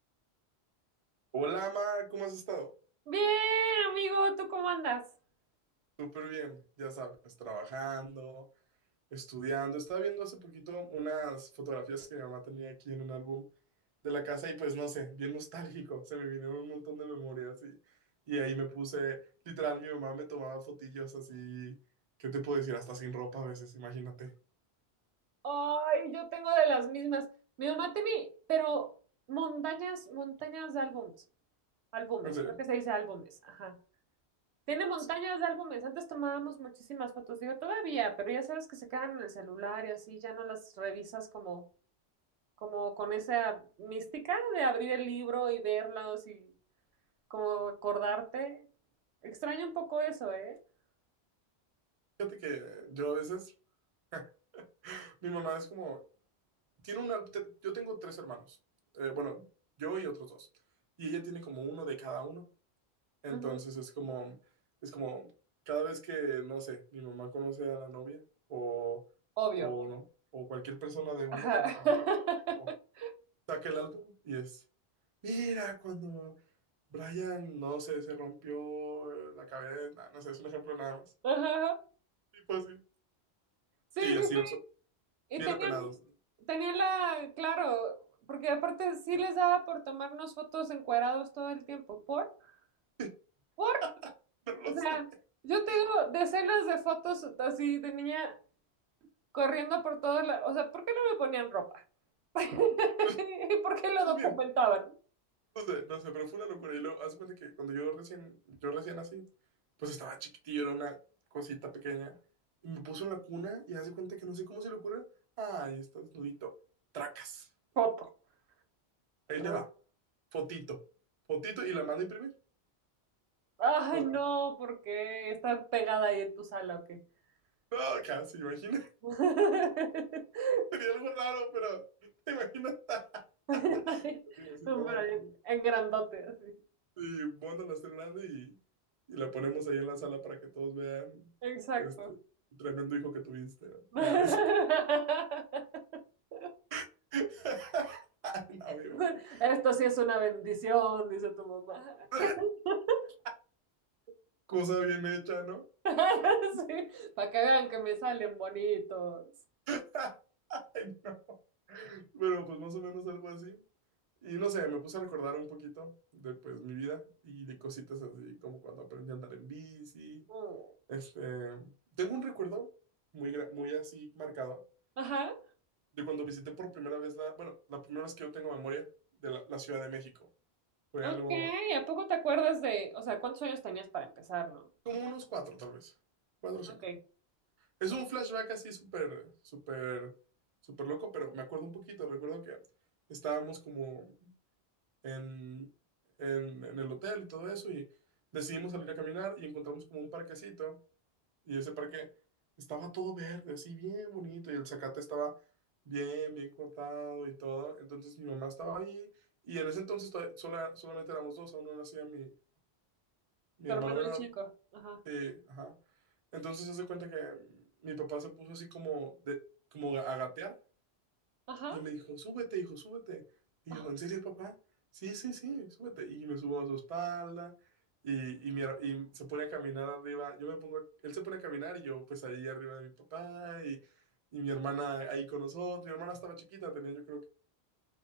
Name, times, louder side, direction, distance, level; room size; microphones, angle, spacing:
voice 1, 1.3-2.7 6.0-8.4 9.1-13.4 14.0-17.8 18.3-19.2 19.5-21.8 22.2-24.3 32.2-32.6 52.2-53.5 54.1-56.0 56.8-58.6 58.9-59.4 59.8-60.5 61.0-62.4 63.2-64.4 64.8-65.3 65.7-68.2 68.5-69.0 69.6-70.0 70.3-71.7 72.6-72.7 73.5-74.6 75.2-76.3 76.9-81.1 82.3-82.8 84.0-84.6 85.4-85.9 93.0-93.1 93.8-94.1 94.5-95.0 95.7-95.8 103.1-103.2 104.1-104.3 105.5-109.2 109.8-111.0 111.3-112.2 112.6-115.0 115.4-116.5 116.9-117.5 119.3-119.6 120.3-120.8 121.3-122.3 123.9-124.0 127.7-128.9 130.7-131.8 132.3-133.2 133.5-133.6 133.9-134.0 134.4-135.3 137.0-138.6 139.1-141.3 141.8-142.2 142.6-144.3 146.7-146.8 147.1-149.0 152.1-152.3 154.5-155.6 159.7-160.1 160.5-161.2 161.7-163.6 164.2-170.2 170.9-171.7 172.0-172.7 173.1-174.6 176.0-178.9 179.2-180.1 180.9-181.5 184.9-185.9 186.4-186.8 187.8-190.1 190.7-192.6 193.1-194.3 195.0-195.7 196.2-197.8 198.3-200.8 201.5-202.1 202.7-205.3 205.9-209.1 209.5-212.3 213.6-214.2 215.1-215.7 216.3-219.4 219.7-220.6 221.7-223.2 223.7-224.6 224.9-227.5 228.0-233.8 234.3-237.3, right 5 dB, 45° right, 0.5 m, -38 dB
voice 2, 3.1-5.1 25.4-27.3 27.6-28.9 29.3-31.1 31.9-32.3 32.7-33.8 34.7-41.6 42.6-46.5 47.3-48.6 49.2-50.6 63.3-63.6 69.4-69.7 71.3-73.1 81.2-81.8 84.0-84.6 85.3-85.8 86.5-88.0 88.3-92.3 93.6-93.8 94.6-95.0 95.4-98.4 99.3-101.8 102.3-104.9 117.8-118.1 119.4-119.6 123.6-127.0 129.0-130.7 133.5-135.2 135.5-136.5 141.4-142.1 143.9-146.0 146.3-146.5 148.9-153.1 155.8-159.3 170.3-170.7 175.0-175.4 181.0-184.7 186.8-187.0 213.7-214.5 214.7-215.0 221.5-221.8 223.7-223.9, right 6 dB, 90° right, 0.8 m, -32 dB
2.2 x 2.1 x 2.6 m
omnidirectional pair, 1.1 m